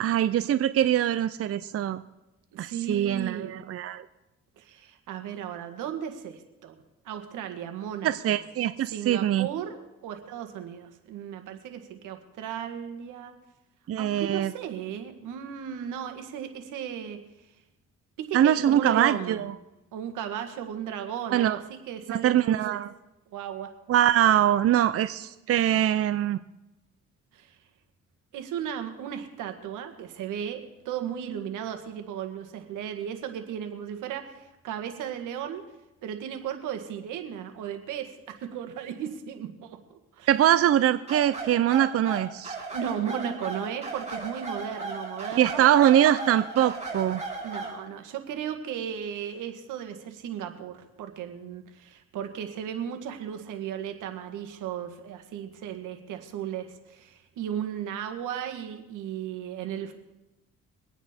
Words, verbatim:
Ay, yo siempre he querido ver un cerezo así en la vida Sí. real. A ver ahora, ¿dónde es esto? ¿Australia, No sé, Mónaco, sí, esto es Sydney. Singapur o Estados Unidos? Me parece que sí, que Australia. Aunque no sé, Eh, ¿eh? Mm, no, ese, ese, viste ah, que no, hay eso es como un un león, caballo. o un caballo, o un dragón, algo Bueno, así que no he salen luces. terminado. Guagua. Wow, no, este, Es una, una estatua que se ve todo muy iluminado así, tipo con luces L E D y eso que tiene como si fuera cabeza de león, pero tiene cuerpo de sirena o de pez, algo rarísimo. te puedo asegurar que, que Mónaco no es. No, Mónaco no es porque es muy moderno, Y moderno. Estados Unidos tampoco. No, no, yo creo que eso debe ser Singapur, porque, porque se ven muchas luces violeta, amarillo, así celeste, azules, y un agua y, y en el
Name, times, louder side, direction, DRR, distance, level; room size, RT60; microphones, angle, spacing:
voice 1, 0.0-2.0 2.6-4.0 8.0-9.5 13.9-14.5 18.3-19.5 21.3-21.6 22.1-22.9 23.9-26.4 40.3-42.6 45.4-47.2, right 11 dB, 50° right, 12 dB, 0.5 m, -23 dB
voice 2, 2.5-3.6 4.6-8.4 8.9-9.8 10.0-13.3 14.0-17.2 18.2-19.4 19.9-22.8 23.3-23.7 27.3-27.5 28.3-35.6 36.0-40.3 42.7-45.6 47.4-59.9, right 9 dB, 90° right, 7 dB, 1.7 m, -35 dB
sound 1, 41.1-47.8, right 3 dB, 20° right, 4.4 m, -36 dB
23.0 x 9.2 x 4.4 m, 0.98 s
cardioid pair, 90°, 30 cm